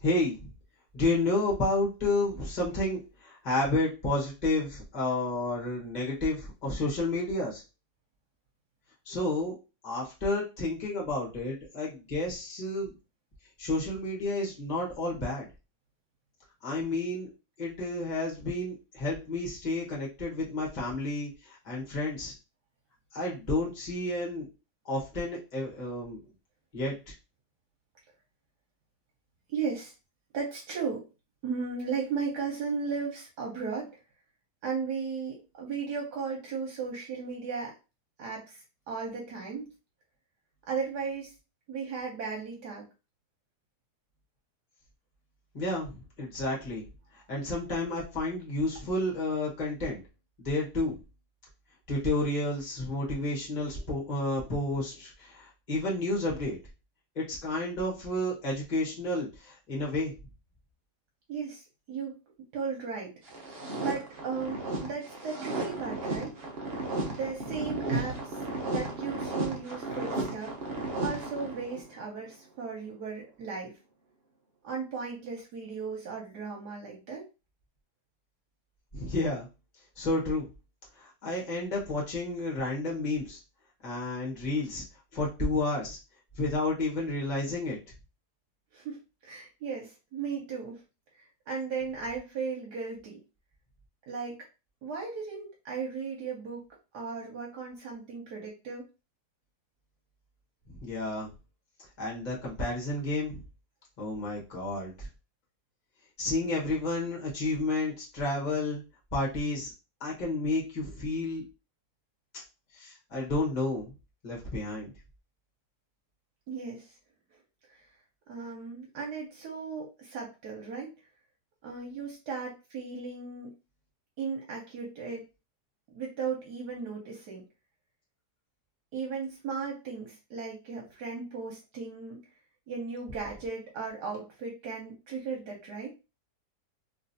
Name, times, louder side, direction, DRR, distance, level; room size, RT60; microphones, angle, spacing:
voice 1, 0.0-0.4 0.9-7.6 9.0-9.5 9.8-12.9 13.6-15.5 16.6-17.3 17.6-22.3 23.1-24.5 24.8-26.2 26.7-27.1 45.5-46.8 47.3-50.0 50.4-50.9 51.9-56.6 57.1-60.1 78.9-79.5 80.0-80.5 80.9-83.4 83.8-84.8 85.1-86.0 86.4-87.8 100.7-101.3 102.0-103.4 104.0-105.1 106.2-108.8 109.1-109.7 110.0-111.4 112.7-113.9 114.2-114.9, left 2 dB, 25° left, -3 dB, 1.3 m, -31 dB
voice 2, 29.5-29.9 30.3-31.1 31.4-34.0 34.6-37.8 38.2-39.7 40.7-41.3 41.7-42.9 61.3-62.2 62.5-63.1 63.8-66.4 67.1-68.3 68.7-70.6 71.0-73.7 74.6-77.2 88.7-90.8 91.5-93.2 94.1-94.4 94.8-96.6 96.9-98.8 116.5-116.9 117.7-117.8 118.3-120.9 121.6-123.5 124.2-125.2 125.9-127.4 128.9-132.2 132.7-135.9, right 5 dB, 75° right, -1 dB, 1.4 m, -36 dB
sound 1, 63.3-71.9, right 2 dB, 45° right, 0.9 m, -34 dB
3.1 x 3.0 x 2.7 m, 0.28 s
omnidirectional pair, 1.8 m